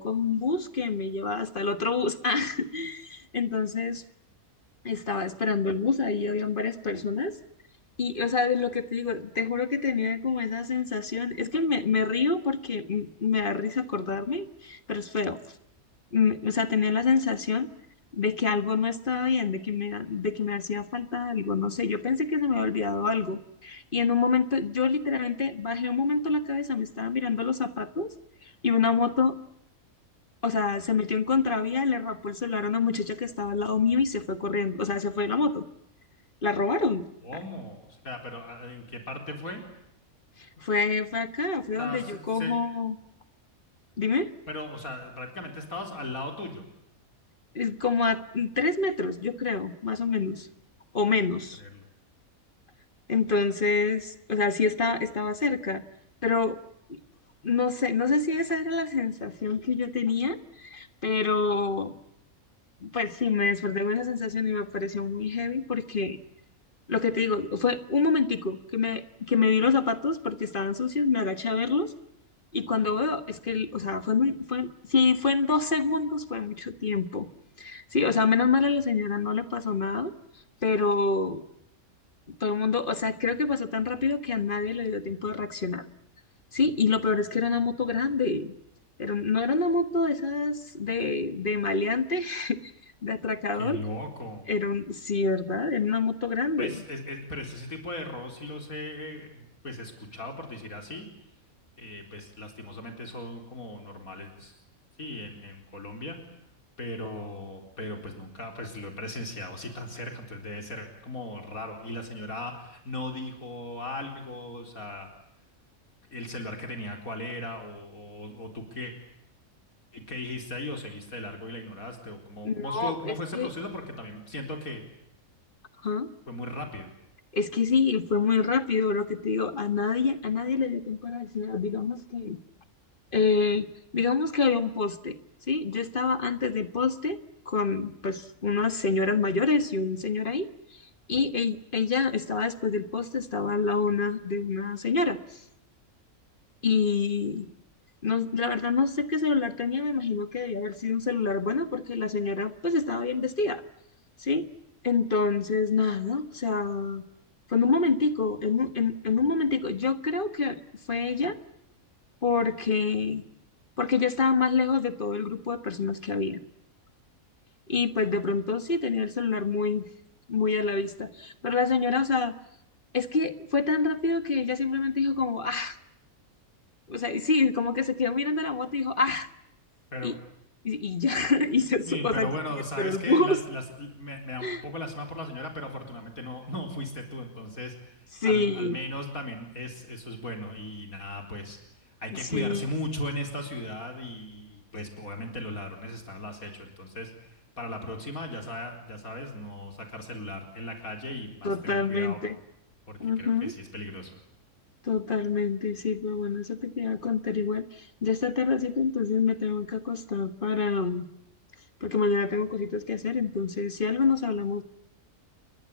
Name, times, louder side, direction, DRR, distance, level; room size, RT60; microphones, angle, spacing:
voice 1, 0.0-4.0 4.8-7.3 8.0-15.4 16.1-17.7 18.1-28.1 28.6-29.3 30.4-35.6 36.4-37.1 40.6-43.0 44.0-44.3 47.5-50.5 50.9-51.6 53.1-55.8 56.2-56.6 56.9-57.0 57.4-61.9 62.8-66.2 66.9-71.9 72.5-77.3 77.6-80.1 80.6-81.4 82.3-85.8 86.5-88.5 89.0-92.6 93.0-93.8 94.5-96.8 122.4-123.5 125.8-126.1 127.3-132.4 133.1-133.7 133.9-135.2 135.5-137.2 137.4-140.5 140.7-140.8 141.1-145.2 146.6-147.5 148.0-153.6 154.2-154.5 154.8-157.0 157.5-160.6 160.9-161.4 162.2-163.2 163.8-166.4 167.7-169.8 170.3-172.3 172.9-175.8 176.9-179.3 180.0-180.1 180.6-182.4 182.8-183.4 184.4-184.6 188.2-188.8 192.3-192.6 201.4-202.4 203.0-203.5 204.8-211.1 211.8-214.6, left 4 dB, 35° left, 10 dB, 1.7 m, -26 dB
voice 2, 37.2-39.6 41.8-42.5 44.5-46.7 51.6-51.8 93.5-94.5 96.6-101.1 101.8-104.6 105.0-106.2 106.8-115.1 116.1-118.9 119.9-124.8 126.3-126.9 179.9-180.2 181.9-202.2 202.9-204.2, left 1 dB, 75° left, 3 dB, 4.7 m, -37 dB
30.0 x 23.0 x 8.5 m, 0.80 s
omnidirectional pair, 1.5 m